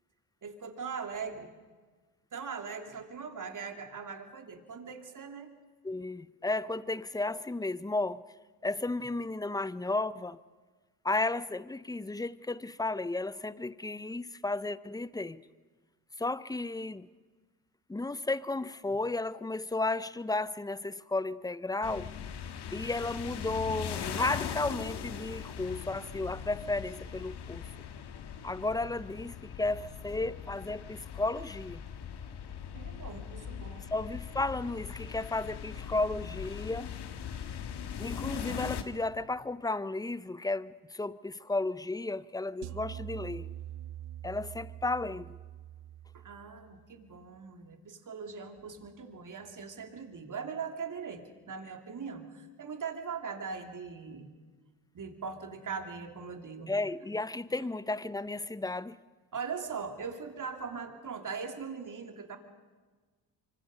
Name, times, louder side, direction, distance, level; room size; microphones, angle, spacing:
voice 1, 0.4-1.5 2.3-5.5 32.7-33.9 46.1-54.3 54.9-56.7 59.3-62.4, right 5 dB, 40° right, 3.0 m, -40 dB
voice 2, 5.8-8.2 8.6-10.4 11.0-15.4 16.2-17.1 17.9-22.1 22.7-27.7 28.4-31.8 33.9-36.9 38.0-43.5 44.2-45.4 56.7-59.0, left 2 dB, 10° left, 0.7 m, -33 dB
sound 1, 21.8-38.8, left 8 dB, 55° left, 1.9 m, -40 dB
sound 2, 42.6-46.9, right 12 dB, 60° right, 0.8 m, -44 dB
25.5 x 24.5 x 5.4 m
supercardioid pair, 70°, 48 cm